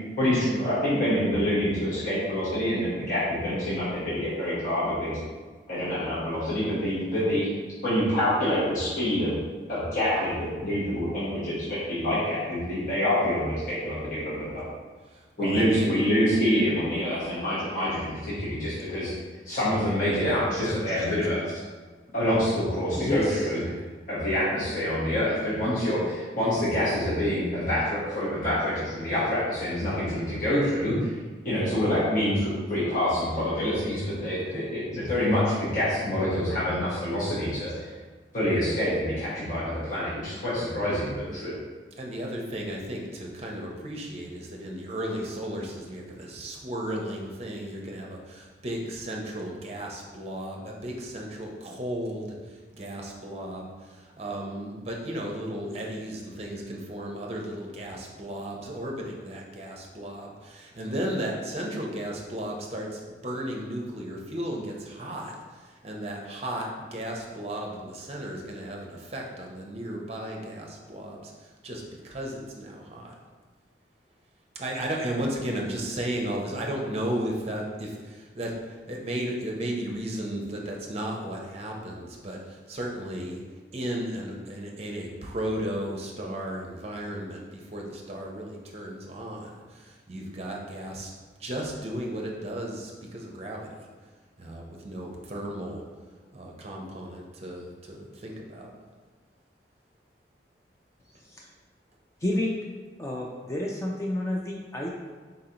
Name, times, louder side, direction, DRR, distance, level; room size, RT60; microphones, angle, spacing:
voice 1, 0.2-5.2 5.7-7.5 7.8-9.3 9.7-14.7 15.4-19.1 19.4-21.4 22.1-23.6 24.1-31.1 31.4-37.9 38.3-41.6, equal, 45° left, -11 dB, 1.0 m, -26 dB
voice 2, 15.1-15.9 42.0-52.3 52.7-73.2 74.6-83.4 83.7-91.1 91.4-93.8 94.4-95.8 96.3-98.7, right 1 dB, 35° right, -1 dB, 0.6 m, -34 dB
voice 3, 20.6-21.1 22.9-23.5 34.4-34.5 101.2-101.5 102.2-102.5 103.0-104.9, left 1 dB, 15° left, -2 dB, 0.3 m, -30 dB
4.0 x 3.8 x 2.8 m, 1.4 s
head